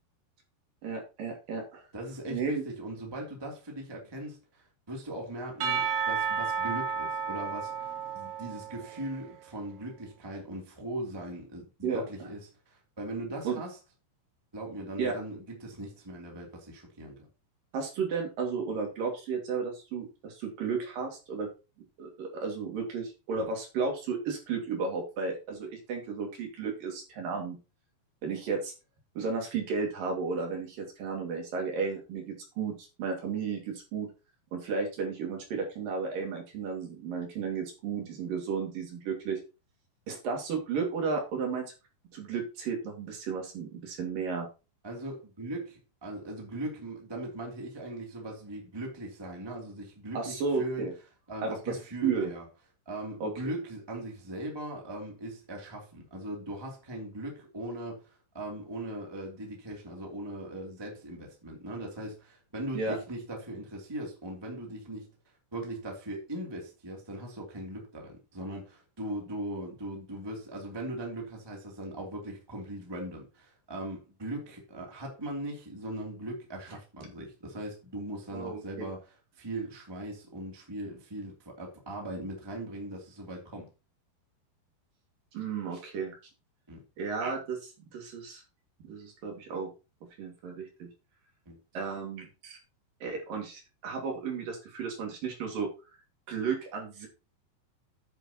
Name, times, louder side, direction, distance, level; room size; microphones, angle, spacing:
voice 1, 0.8-1.8 2.3-2.6 11.8-12.0 13.4-13.5 15.0-15.1 17.7-21.5 22.0-27.6 28.2-28.7 29.2-34.1 34.5-39.4 40.1-41.7 42.1-44.5 50.1-50.9 51.4-51.8 52.0-52.3 53.2-53.3 62.7-63.0 78.3-78.6 85.3-86.2 87.0-88.4 88.8-89.7 90.2-90.9 91.7-92.6 93.0-95.7 96.3-97.1, right 5 dB, 55° right, 3.6 m, -33 dB
voice 2, 1.9-12.4 12.6-13.8 14.5-17.3 44.8-50.9 51.3-52.4 52.8-65.1 65.5-79.0 79.3-83.7 86.7-86.8 91.4-91.6, right 1 dB, 10° right, 1.7 m, -39 dB
Percussion / Church bell, 5.6-9.3, right 6 dB, 85° right, 1.4 m, -32 dB
9.9 x 9.7 x 2.9 m
omnidirectional pair, 5.2 m